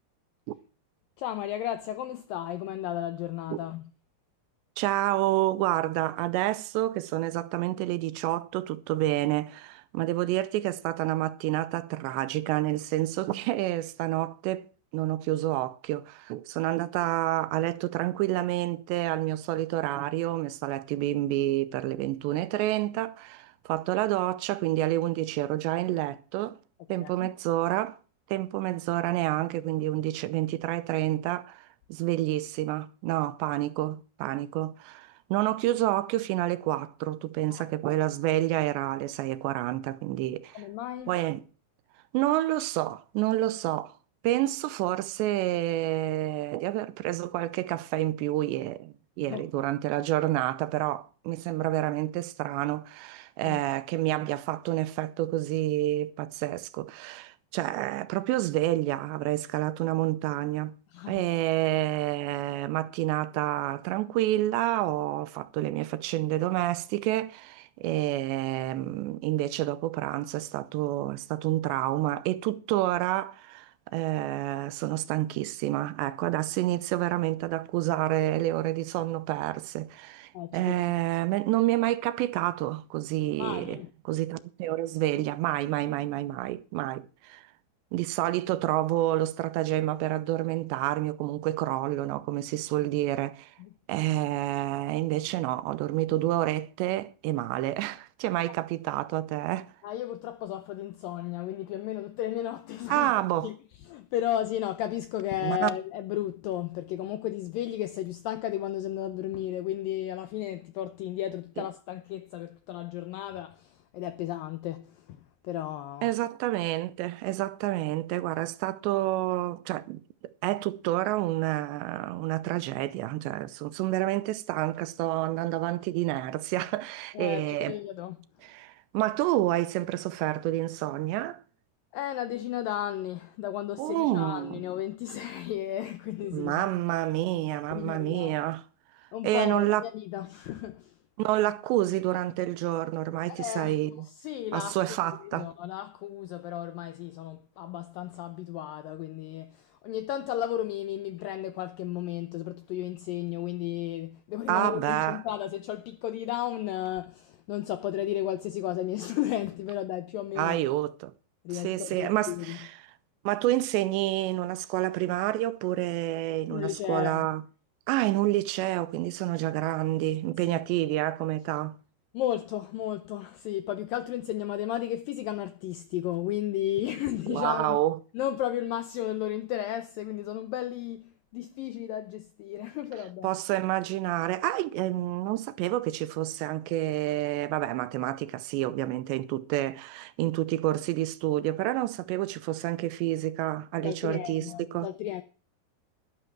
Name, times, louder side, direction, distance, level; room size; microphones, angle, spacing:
voice 1, 1.2-3.9 27.0-27.3 37.5-37.7 40.5-41.1 49.2-49.5 53.4-53.6 60.9-61.3 80.3-80.8 83.4-83.9 93.6-93.7 99.8-103.1 103.4-103.6 103.9-116.1 127.1-128.2 131.9-136.7 137.7-138.4 139.1-141.0 143.3-144.8 145.2-160.6 161.5-162.6 166.5-167.3 170.5-170.6 172.1-177.8 178.1-183.3 193.8-195.2, left 13 dB, 85° left, 2.0 m, -34 dB
voice 2, 4.8-14.7 14.9-26.6 26.9-28.0 28.3-40.6 41.1-41.4 42.1-43.9 44.2-60.7 61.1-83.8 84.1-87.4 87.9-93.5 93.9-99.7 102.9-103.5 105.4-105.8 111.6-111.7 116.0-120.0 120.4-127.8 128.4-131.4 133.8-134.6 136.3-138.6 139.2-139.8 141.2-144.1 144.5-145.5 154.5-155.2 160.4-161.1 161.5-162.7 163.2-167.4 167.9-171.8 177.3-178.0 183.2-194.5 194.7-194.9, right 16 dB, 85° right, 3.0 m, -29 dB
12.5 x 11.5 x 4.6 m
omnidirectional pair, 4.9 m